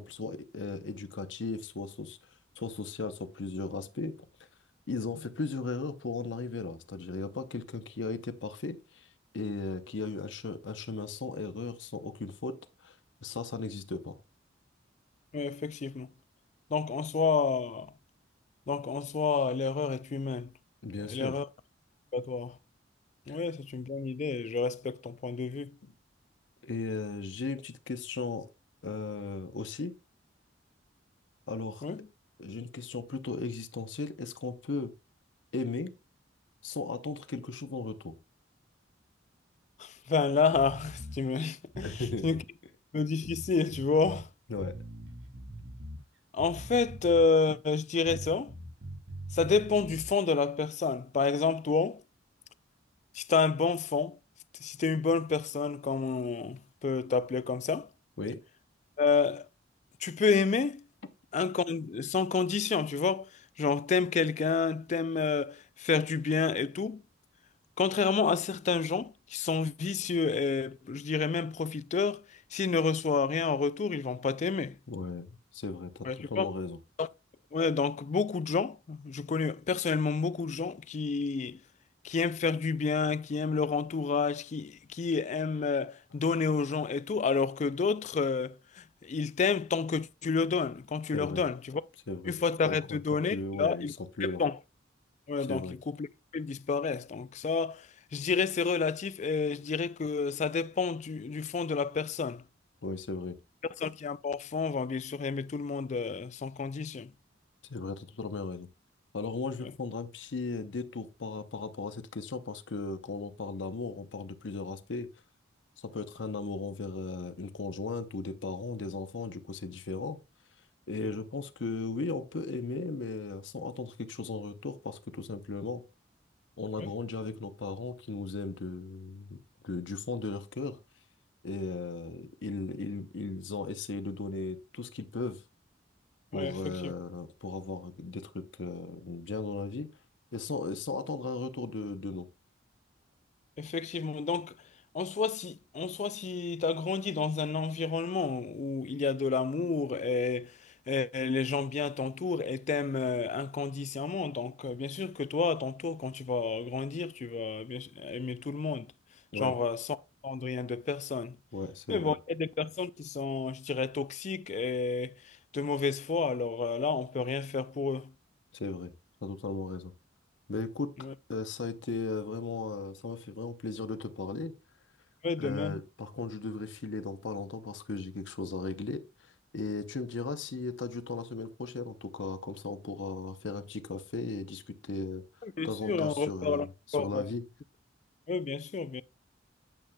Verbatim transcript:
soit euh, éducatif, soit, so- soit social, soit plusieurs aspects. Ils ont fait plusieurs erreurs pour en arriver là. C'est-à-dire, il n'y a pas quelqu'un qui a été parfait et euh, qui a eu un, che- un chemin sans erreur, sans aucune faute. Ça, ça n'existe pas. Oui, effectivement. Donc, en soi, donc, en soi, l'erreur est humaine. Bien sûr. L'erreur est obligatoire. Oui, c'est une bonne idée. Je respecte ton point de vue. Et euh, j'ai une petite question euh, aussi. Alors, Oui. j'ai une question plutôt existentielle. Est-ce qu'on peut aimer sans attendre quelque chose en retour? Enfin, là, c'est une, c'est une question un peu difficile, tu vois. Ouais, En fait, euh, je dirais ça. Ça dépend du fond de la personne. Par exemple, toi, si tu as un bon fond, si tu es une bonne personne, comme on peut t'appeler comme ça, oui, euh, tu peux aimer incon- sans condition, tu vois. Genre, t'aimes quelqu'un, t'aimes euh, faire du bien et tout. Contrairement à certains gens qui sont vicieux et je dirais même profiteurs, s'ils ne reçoivent rien en retour, ils vont pas t'aimer. ouais, c'est vrai, tu as Ouais, tu totalement vois? raison. Ouais, donc beaucoup de gens, je connais personnellement beaucoup de gens qui, qui aiment faire du bien, qui aiment leur entourage, qui, qui aiment euh, donner aux gens et tout, alors que d'autres, euh, ils t'aiment tant que tu le donnes, quand tu C'est leur vrai, donnes, tu vois. c'est Une vrai. fois que tu arrêtes Quand, de quand donner, tu... là, Ouais, ils ils sont coupent les plus là. ponts. Ouais, C'est donc ils vrai. coupent les ponts, ils disparaissent. Donc ça, je dirais c'est relatif et je dirais que ça dépend du, du fond de la personne. Oui, c'est vrai. Personne qui a un bon fond va bien sûr aimer tout le monde euh, sans condition. C'est vrai, tu as totalement raison. Alors moi, je vais Ouais. prendre un petit détour par, par rapport à cette question parce que quand on parle d'amour, on parle de plusieurs aspects. Ça peut être un amour envers euh, une conjointe ou des parents, des enfants, du coup c'est différent. Et je pense que oui, on peut aimer, mais sans attendre quelque chose en retour parce que tout simplement, on a Ouais. grandi avec nos parents qui nous aiment de, de- du fond de leur cœur et euh, ils, ils, ils ont essayé de donner tout ce qu'ils peuvent Ouais, pour, effectivement. euh, pour avoir des trucs euh, bien dans la vie et sans, et sans attendre un retour de, de nous. Effectivement. Donc, en soi, si, en soi, si tu as grandi dans un environnement où il y a de l'amour et, et les gens bien t'entourent et t'aiment euh, inconditionnellement, donc euh, bien sûr que toi, à ton tour, quand tu vas grandir, tu vas bien sûr aimer tout le monde, Ouais, genre euh, sans attendre rien de personne. ouais, c'est Mais bon, vrai. il y a des personnes qui sont, je dirais, toxiques et de mauvaise foi, alors euh, là, on peut rien faire pour eux. C'est vrai. Tu as totalement raison. Mais écoute, Ouais, euh, ça a été euh, vraiment, euh, ça m'a fait vraiment plaisir de te parler. ouais, de Euh, même. par contre, je devrais filer dans pas longtemps parce que j'ai quelque chose à régler. Et tu me diras si tu as du temps la semaine prochaine. En tout cas, comme ça, on pourra faire un petit café et discuter euh, Bien sûr, davantage on sur, reparle euh, sur la encore. vie. Oui, bien sûr, bien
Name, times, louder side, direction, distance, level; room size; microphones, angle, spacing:
voice 1, 0.0-2.2 2.6-4.1 4.9-9.1 9.3-12.6 12.8-12.9 13.2-14.2 20.8-21.4 23.3-23.4 25.8-25.9 26.6-28.5 28.8-30.0 31.5-31.9 32.4-34.9 35.5-35.9 36.6-38.2 41.8-42.4 44.5-44.8 58.2-58.4 74.9-76.8 91.1-91.4 92.1-92.4 92.6-93.0 93.3-93.9 94.2-94.4 95.5-95.8 102.8-103.4 107.7-108.7 109.1-115.1 115.8-120.2 120.9-125.8 126.6-130.8 131.4-135.4 136.3-139.9 140.3-142.3 159.3-159.5 161.5-162.1 168.5-168.9 169.2-169.9 170.5-170.9 171.3-174.5 175.4-179.0 179.5-185.2 185.6-187.4, left 3 dB, 85° left, 0.7 m, -36 dB
voice 2, 15.3-16.1 16.7-17.9 18.7-20.5 21.1-21.5 22.1-22.6 23.3-25.8 31.8-32.0 39.8-42.4 42.9-44.3 46.3-48.5 49.3-52.0 53.1-54.2 54.6-57.9 59.0-59.5 60.0-60.8 61.3-63.3 63.6-67.0 67.8-74.8 76.0-76.5 77.0-77.1 77.5-81.6 82.0-91.8 92.3-93.9 94.4-94.6 95.3-96.1 96.3-102.4 103.8-107.1 109.6-109.7 126.8-126.9 136.3-136.9 143.6-144.5 144.9-150.6 150.9-158.9 159.3-159.9 160.2-161.4 161.9-168.1 171.0-171.1 175.2-175.8 185.4-186.7 186.9-187.3 188.3-189.0, left 5 dB, 40° left, 0.3 m, -30 dB
sound 1, 40.5-41.2 41.7-42.4 43.2-44.2 44.6-46.0 46.4-47.3 48.1-50.1, right 1 dB, 85° right, 1.4 m, -43 dB
9.0 x 7.3 x 2.2 m
head